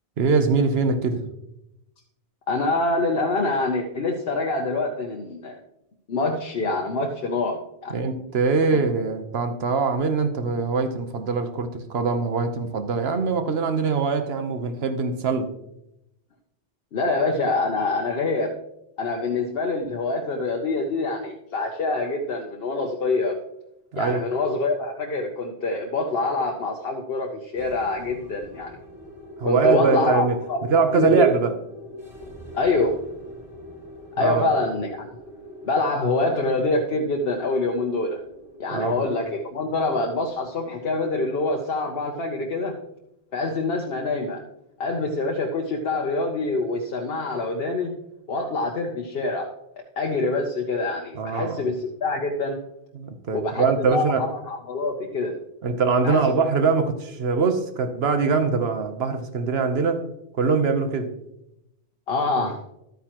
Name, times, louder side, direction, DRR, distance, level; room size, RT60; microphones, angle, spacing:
voice 1, 0.2-1.2 7.9-15.5 23.9-24.3 29.4-30.4 30.7-31.5 34.2-34.5 38.7-39.1 51.1-51.6 52.9-54.3 55.6-60.0 60.3-61.1, right 5 dB, 65° right, 8 dB, 1.1 m, -23 dB
voice 2, 2.5-5.6 6.1-7.9 16.9-18.5 19.0-23.4 24.0-28.8 29.4-30.6 30.9-31.3 32.5-33.0 34.2-35.1 35.6-38.2 38.6-42.8 43.3-44.4 44.8-48.0 48.3-49.5 50.0-52.6 53.3-55.4 56.0-56.5 62.1-62.6, left 3 dB, 60° left, 1 dB, 1.0 m, -25 dB
sound 1, 27.6-41.1, left 1 dB, ahead, 2.2 m, -43 dB
12.0 x 9.1 x 3.0 m, 0.85 s
omnidirectional pair, 1.2 m